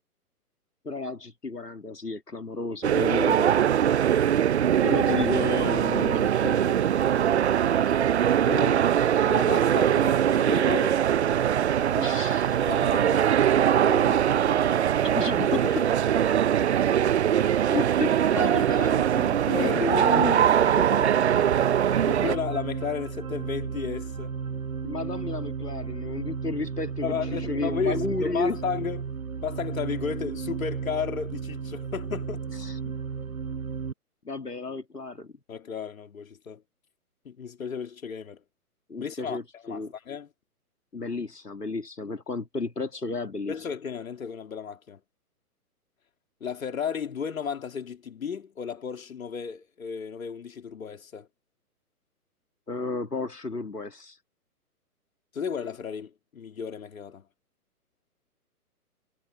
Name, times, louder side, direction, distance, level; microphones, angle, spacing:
voice 1, 0.8-3.6 4.8-6.8 11.9-12.7 15.0-15.9 17.7-20.5 24.8-28.6 32.5-32.8 34.2-35.3 38.9-39.9 40.9-43.7 52.7-54.2, left 3 dB, 90° left, 2.2 m, -32 dB
sound 1, 2.8-22.4, right 9 dB, 45° right, 0.6 m, -22 dB
voice 2, 8.5-8.8 9.3-11.1 12.7-13.3 13.6-14.6 19.5-20.2 20.8-21.5 22.1-24.3 27.0-29.1 29.4-32.4 35.5-36.6 37.2-38.4 39.0-40.3 43.5-45.0 46.4-51.3 55.3-57.2, left 6 dB, 60° left, 3.1 m, -33 dB
sound 2, 19.6-33.9, right 6 dB, 65° right, 5.9 m, -34 dB
figure-of-eight pair, 125°, 46 cm